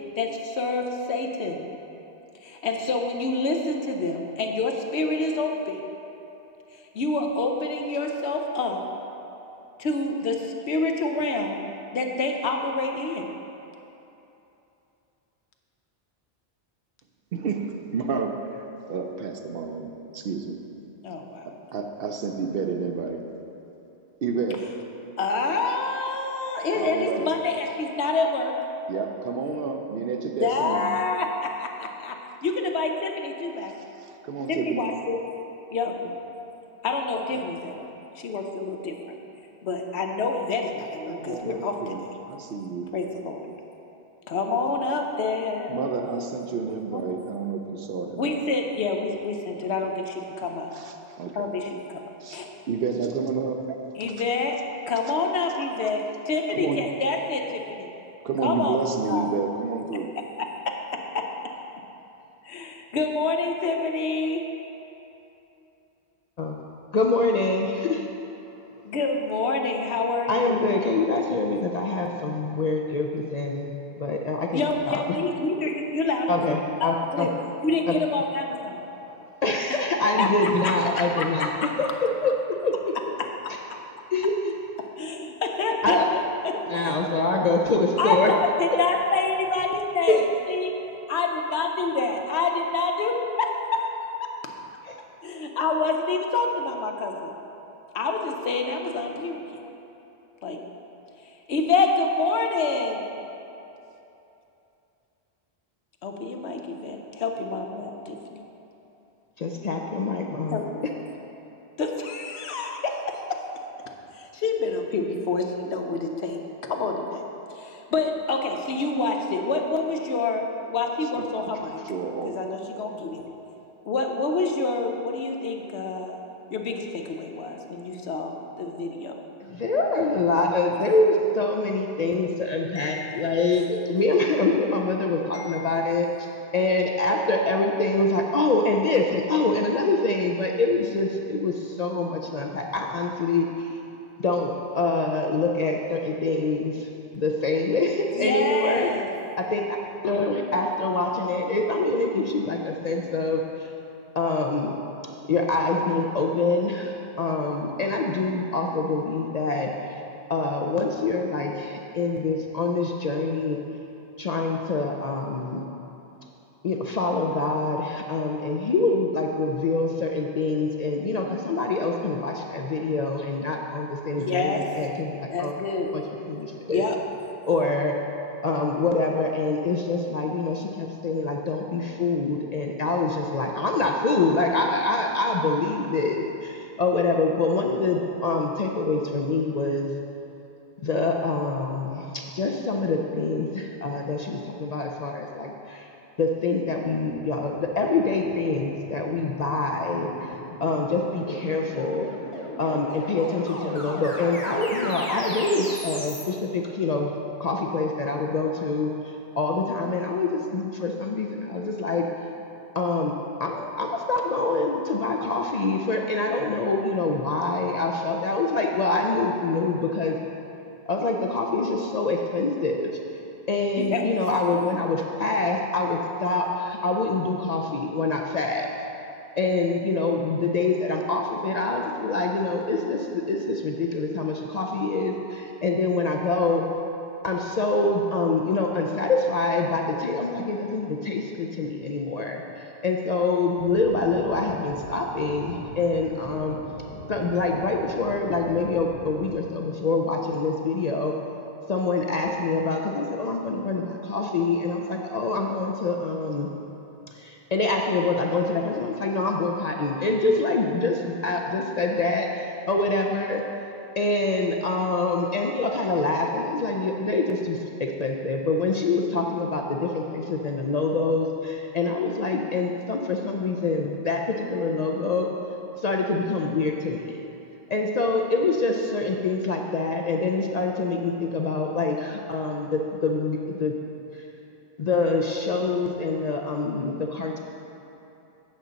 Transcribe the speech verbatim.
that serve Satan. And so when you listen to them and your spirit is open, you are opening yourself up to the spiritual realm that they operate in. Mom, uh, Pastor Marvin, excuse me. Oh, wow. I, I said Yvette and everybody. Yvette. Ah, it, uh, it is Monday and she's not at work. Yeah, come on up. You're at your desk. Ah. You can invite Tiffany too, Pastor. Come on, Tiffany. Tiffany watches. Yep. I don't know if Tiffany's there. She works a little different. But I know that is not at work because we're off today. I see you. Praise the Lord. Come on up there. Mother, I sent you an invite. I don't know if you saw it. We sent, yeah, we, we sent it. I don't think she can come up. Okay. I don't think she can come up. Yvette, not coming up? Yvette, come on up, Yvette. Tiffany, can, that's it, Tiffany. Come, come on, you bless me, Yvette. Come on through. Good morning, Tiffany. Uh, good morning. Good morning. How are you? I am good. Can you guys hear me? Because I have some weird earpiece in, but uh, I can. No, yeah, we, we hear you. You're loud. Okay. Oh, uh, uh, you didn't uh, get them off Amazon. I did not. I did not. I, now, so I go to the store. I did not say anybody's name. See, I did not do that. I did not do that. I wasn't even talking about my cousin. I was just saying Amazon, period. Like, Yvette, good morning. Open your mic, Yvette. Help your mom out, Tiffany. Just tap your mic, Mom. She's been up here before. She knows what it takes. Come on, Yvette. But, okay, so you watched it. What What was your, while she works on her mic, because I know she's going to do it. What, what was your, what do you think uh, your biggest takeaway was when you saw the video? There were a lot of, there were so many things to unpack. Like, me and my, my mother was talking about it, and after everything was like, oh, and this, and oh, and another thing, but it was just, it was so much to unpack. I honestly don't uh, look at certain things the same anymore. I think after, after watching it, it, I mean, it gives you like a sense of um, your eyes being open. Um, and I do also believe that uh, once you're like in this, on this journey, trying to, um, you know, follow God, um, and He will like reveal certain things, and you know, because somebody else can watch that video and not understand the yes, and can be like, oh, what you yeah, or um, whatever, and it's just like, you know, she kept saying like, don't be fooled, and I was just like, I'm not fooled, like I, I, I believe this. Or whatever, but one of the um, takeaways for me was the um, just some of the things uh, that she was talking about as far as like the things that we, you know, the everyday things that we buy. Um, just be careful um, and pay attention to the logo. And I, you know, I really uh, specific, you know, coffee place that I would go to all the time, and I was just for some reason I was just like. Um, I'm, I'm gonna stop going to buy coffee for, and I don't know, you know, why I felt that. I was like, well, I knew, knew because I was like, the coffee is just so expensive, and you know, I would when I would fast, I would stop. I wouldn't do coffee when I fast, and you know, the days that I'm off of it, I would just be like, you know, it's this, it's just ridiculous how much the coffee is, and then when I go, I'm so, um, you know, unsatisfied by the taste. I was like, it doesn't even taste good to me anymore. And so little by little, I have been stopping, and um, like right before, like maybe a, a week or so before watching this video, someone asked me about, because I said, oh, I'm going to run to buy coffee, and I was like, oh, I'm going to, um, and they asked me, was I going to that person? I was like, no, I'm boycotting, and just like, just, I just said that, or whatever, and, um, and you know, kind of laughed, and I was like, yeah, they're just too expensive, but when she was talking about the different places and the logos, and I was like, and some, for some reason, that particular logo started to become weird to me. And so it was just certain things like that. And then it started to make me think about like um, the, the, the, the shows and the, um, the cartoons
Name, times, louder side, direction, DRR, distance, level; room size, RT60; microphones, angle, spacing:
voice 1, 0.2-1.6 2.4-5.8 6.9-8.8 9.8-11.6 11.9-13.3 21.0-21.5 25.2-28.5 30.4-32.2 32.4-33.7 34.5-35.2 35.7-35.9 36.8-37.9 38.2-39.2 39.6-42.0 42.9-43.4 44.3-45.8 46.9-47.0 48.2-50.7 51.4-52.0 52.3-52.5 54.0-54.6 54.9-57.9 58.4-58.8 59.1-59.3 60.4-60.5 60.9-61.2 62.4-64.4 68.8-70.7 74.5-77.3 77.6-78.8 80.2-80.7 81.2-81.3 85.0-86.9 88.0-90.7 91.1-93.8 94.2-94.3 95.2-97.3 97.9-99.6 100.4-100.6 101.5-103.1 106.0-108.4 110.5-110.8 111.8-113.4 114.1-117.2 117.5-120.4 120.7-121.8 122.2-123.2 123.8-126.2 126.5-129.2 132.8-133.6 135.3-135.9 148.1-149.1 174.2-174.6 175.3-175.9 176.7-177.0 223.8-224.2, left 3 dB, 80° left, 3 dB, 1.0 m, -27 dB
voice 2, 17.3-20.6 21.7-23.3 24.2-24.7 26.7-27.2 28.9-31.0 34.0-34.9 35.9-36.1 37.3-37.4 41.1-42.9 45.7-48.4 49.6-49.7 50.7-51.5 52.2-53.8 56.5-56.9 58.2-60.2 86.5-87.5 121.2-121.3 121.9-122.4, right 5 dB, 65° right, 5 dB, 0.8 m, -30 dB
voice 3, 66.9-68.1 70.3-74.6 74.9-75.0 76.3-77.3 77.9-78.0 78.9-82.3 82.6-82.9 84.1-84.5 85.8-86.0 86.7-88.3 90.1-90.2 94.8-94.9 109.4-110.6 129.4-143.7 144.2-148.9 149.4-153.7 154.2-154.7 155.3-159.7 160.3-163.6 164.2-165.7 166.6-175.5 175.9-176.0 176.3-176.8 177.5-178.0 178.4-189.9 190.8-195.9 196.2-200.3 200.6-202.1 202.6-207.1 207.4-212.1 212.7-213.1 213.4-220.2 220.9-222.9 223.5-228.7 229.4-236.6 237.2-242.4 242.8-246.6 247.1-251.1 251.7-256.5 257.2-263.4 264.0-275.3 275.8-277.3 277.7-283.7 284.8-287.4, left 3 dB, 55° left, 1 dB, 0.5 m, -25 dB
sound 1, 196.8-206.2, left 1 dB, 30° left, 0.9 m, -37 dB
sound 2, 243.6-249.3, right 2 dB, 50° right, 1.1 m, -42 dB
8.6 x 3.9 x 6.3 m, 2.9 s
omnidirectional pair, 1.1 m